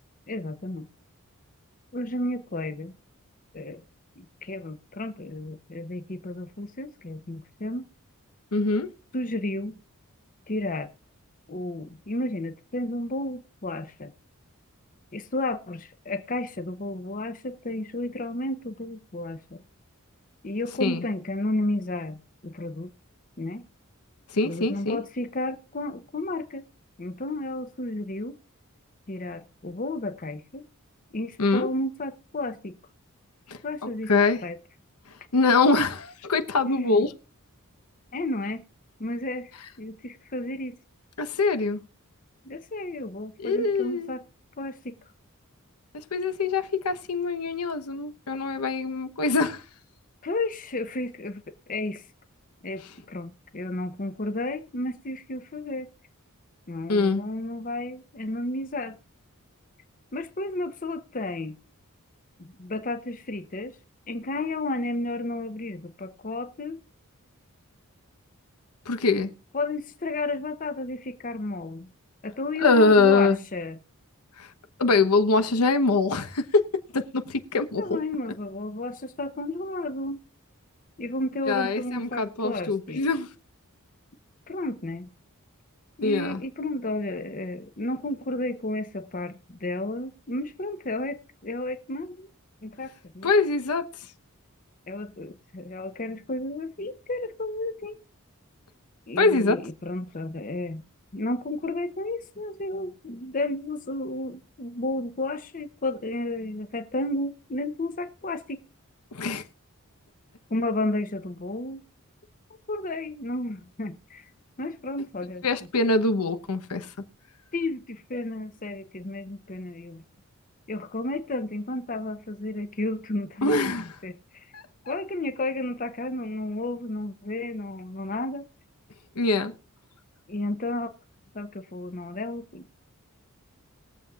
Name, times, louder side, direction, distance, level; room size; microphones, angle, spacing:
voice 1, 0.3-0.9 1.9-2.9 3.5-3.8 4.2-7.8 9.1-9.8 10.5-10.9 11.5-14.1 15.1-19.6 20.4-22.9 23.4-23.7 24.4-26.6 27.0-28.4 29.1-30.6 31.1-32.8 33.6-34.1 34.4-34.6 36.6-37.1 38.1-38.6 39.0-39.5 39.8-40.8 42.4-44.2 44.6-45.0 50.2-51.4 51.7-52.0 52.6-55.9 56.7-59.0 60.1-61.6 62.4-63.8 64.1-66.8 69.5-71.9 72.2-73.8 77.8-80.2 81.0-83.0 84.5-85.1 86.0-92.3 92.6-93.3 94.9-98.0 99.1-100.8 101.1-108.6 110.5-111.8 112.7-114.3 114.6-115.5 117.5-120.0 120.7-124.5 124.9-128.4 130.3-130.9 131.3-132.7, left 2 dB, 35° left, 0.8 m, -32 dB
voice 2, 8.5-8.9 20.8-21.0 24.3-25.0 31.4-31.7 33.5-33.6 34.1-34.4 35.3-37.1 41.2-41.8 43.4-44.1 46.1-49.6 56.9-57.2 68.9-69.3 72.6-73.4 74.4-74.5 74.8-76.6 76.9-78.0 81.5-83.3 86.0-86.4 93.2-93.8 99.2-99.6 109.1-109.4 115.4-116.9 123.4-123.9 124.5-124.9 129.2-129.5, left 3 dB, 85° left, 0.9 m, -23 dB
21.5 x 7.4 x 2.4 m
head